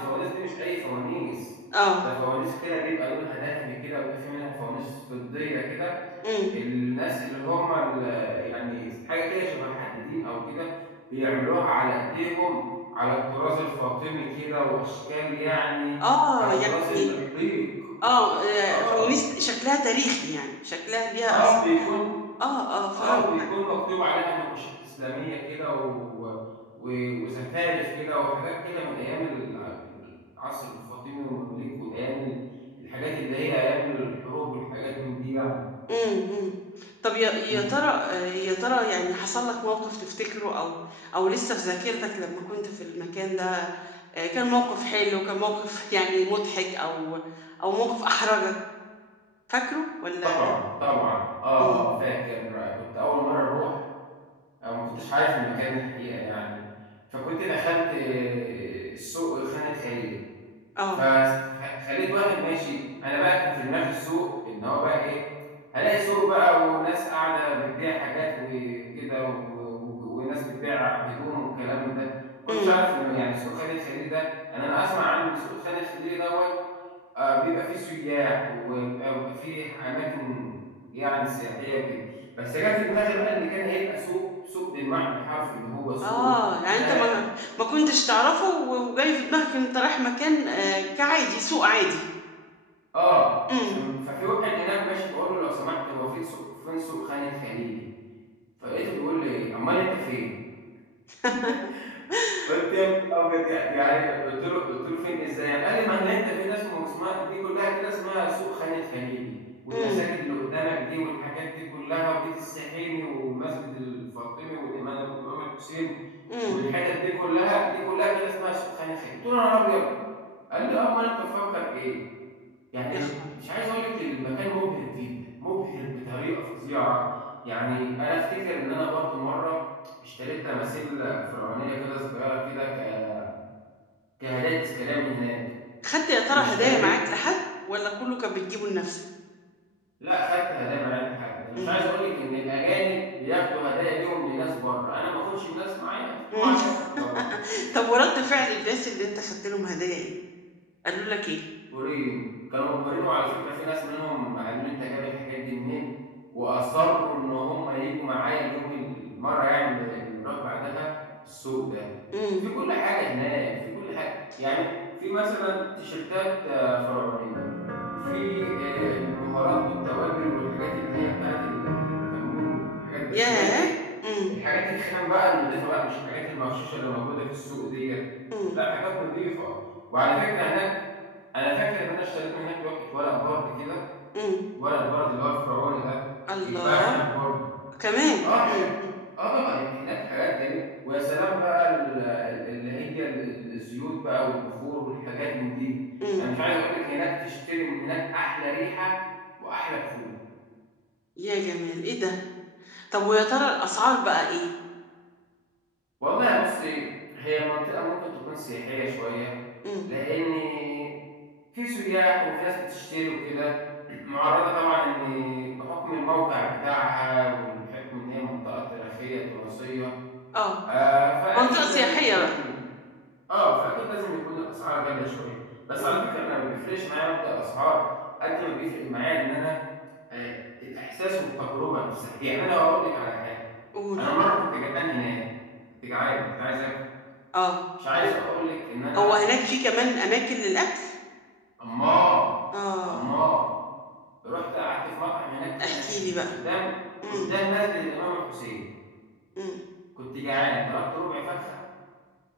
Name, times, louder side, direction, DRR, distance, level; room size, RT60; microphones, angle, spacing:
voice 1, 0.0-1.5 2.2-5.9 6.5-10.7 11.1-12.6 12.9-15.9 16.4-17.9 18.7-19.1 21.3-22.1 23.0-26.4 26.7-30.8 31.0-32.3 32.8-35.6 37.5-37.6 50.4-53.9 54.6-56.6 57.1-60.2 60.9-65.2 65.7-72.0 72.5-74.2 74.5-76.5 77.1-80.6 80.9-82.0 82.4-84.2 84.5-86.3 86.7-87.1 92.9-93.3 93.7-97.8 98.6-100.3 101.7-102.0 102.5-109.3 109.6-115.9 116.4-119.9 120.5-122.0 122.7-123.1 123.3-125.1 125.4-127.0 127.4-129.6 130.0-133.3 134.2-135.4 136.3-137.0 140.0-146.7 147.0-147.7 151.7-152.2 152.5-155.8 156.3-160.9 161.2-161.8 162.4-164.1 164.4-164.7 165.0-167.4 167.9-173.7 174.3-178.0 178.5-179.5 179.9-180.7 181.3-183.8 184.6-186.0 186.4-187.5 188.2-188.6 189.2-190.6 190.8-195.7 196.2-198.9 199.4-200.1 206.0-206.8 207.1-209.3 209.9-210.9 211.5-213.5 213.9-219.9 220.7-222.5 223.3-225.3 225.7-227.8 228.2-229.6 230.1-233.4 234.0-235.2 235.8-236.7 237.8-239.1 239.7-239.8 241.6-242.3 242.8-243.4 244.2-245.9 246.2-246.7 247.1-248.6 250.0-251.6, right 1 dB, 90° right, -8 dB, 1.6 m, -27 dB
voice 2, 1.7-2.0 6.2-6.5 16.0-17.1 18.0-21.4 22.4-23.2 35.9-48.5 49.5-50.5 51.6-51.8 60.8-61.0 72.5-72.7 86.0-92.0 93.5-93.8 101.2-101.5 102.1-102.6 109.7-110.1 116.3-116.6 122.9-123.3 135.8-137.4 137.7-139.0 141.6-141.8 146.3-146.6 147.0-150.1 150.8-151.5 162.1-162.5 173.1-173.7 174.0-174.3 178.3-178.6 184.1-184.4 186.3-186.9 187.8-188.9 196.0-196.3 201.2-202.2 202.6-204.5 209.6-209.9 220.3-220.6 221.3-222.4 225.8-226.0 233.7-234.4 237.3-237.6 238.0-238.1 238.9-241.0 242.5-243.1 245.6-246.4 247.0-247.3 249.4-249.6, left 1 dB, 10° left, 3 dB, 0.6 m, -26 dB
sound 1, 167.3-173.0, left 1 dB, 65° right, 0.8 m, -31 dB
6.3 x 5.9 x 2.9 m, 1.5 s
head